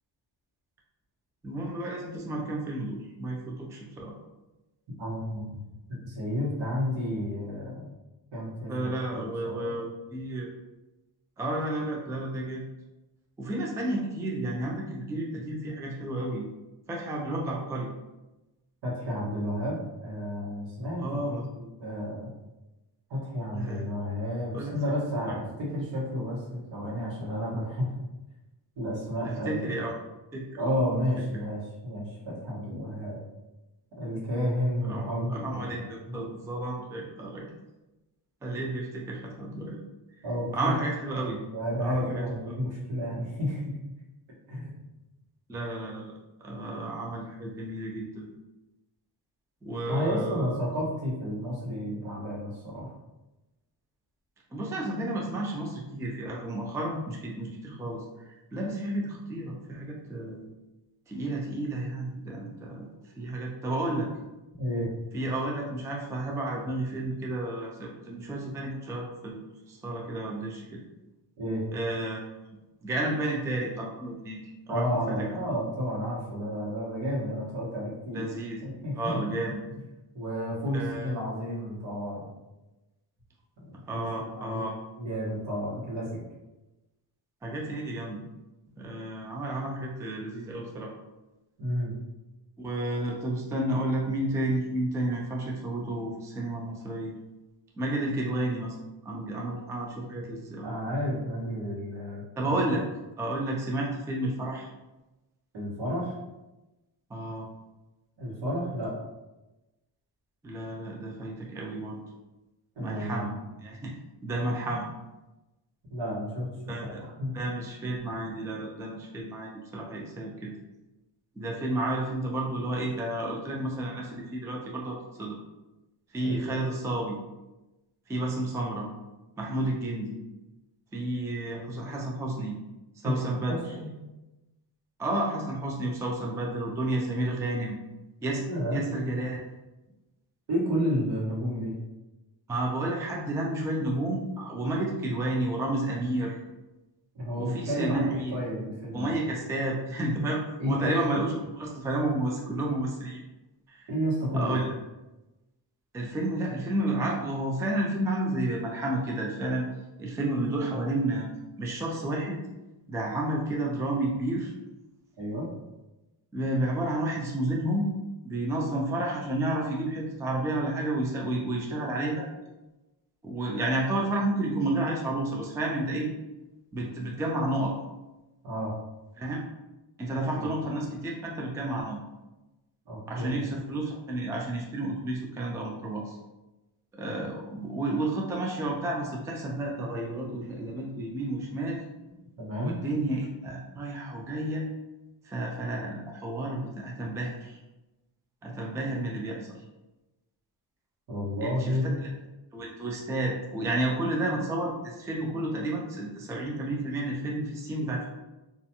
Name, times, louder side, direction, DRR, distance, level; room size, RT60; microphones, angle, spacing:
voice 1, 1.4-4.2 8.7-10.5 11.4-12.6 13.4-16.4 16.9-17.9 21.0-21.5 23.6-23.9 24.5-24.7 29.2-29.9 30.3-30.6 34.9-35.0 35.3-37.5 38.4-39.8 40.5-41.4 41.8-42.3 45.5-46.1 46.4-48.2 49.6-50.6 54.5-60.4 61.1-62.9 63.2-64.1 65.1-70.8 71.7-72.2 72.8-75.3 78.1-78.6 79.0-79.6 80.7-81.1 83.9-84.7 87.4-88.2 88.8-90.9 92.6-97.1 97.8-98.8 99.0-100.7 102.4-102.8 103.2-104.7 107.1-107.5 110.4-112.0 112.8-113.3 113.6-113.9 114.2-114.9 116.7-117.0 117.3-120.5 121.4-125.4 126.1-127.2 128.1-128.9 129.4-130.2 130.9-132.6 133.0-133.7 135.0-137.8 138.2-138.5 138.7-139.4 142.5-146.4 147.4-148.4 148.9-153.2 153.7-153.9 154.3-154.7 155.9-159.6 160.0-161.3 161.6-162.4 162.9-164.5 166.3-167.9 168.2-172.3 173.2-176.1 176.7-177.7 179.2-179.4 180.0-182.0 183.1-186.2 186.9-191.8 192.6-194.6 195.2-197.6 198.4-199.5 201.4-202.1 202.5-208.1, right 1 dB, 10° right, -1 dB, 0.3 m, -31 dB
voice 2, 5.0-5.6 5.9-7.9 8.3-9.7 18.8-22.3 23.1-27.9 28.8-29.7 30.6-33.2 34.0-36.3 40.2-40.5 41.2-43.8 44.5-44.7 49.9-52.9 64.6-64.9 71.4-71.6 74.7-78.2 78.6-79.2 80.1-82.3 83.6-86.2 91.6-92.0 100.6-102.5 105.5-106.2 108.2-108.9 112.8-113.2 115.9-117.3 126.2-126.4 133.0-133.9 138.5-138.9 140.5-141.7 147.1-149.1 150.6-150.9 153.9-154.6 165.2-165.5 178.4-178.7 180.4-180.5 182.9-183.3 192.4-192.8 201.1-202.0, equal, 75° right, -5 dB, 1.1 m, -31 dB
2.4 x 2.2 x 2.8 m, 1.0 s
cardioid pair, 110°, 44 cm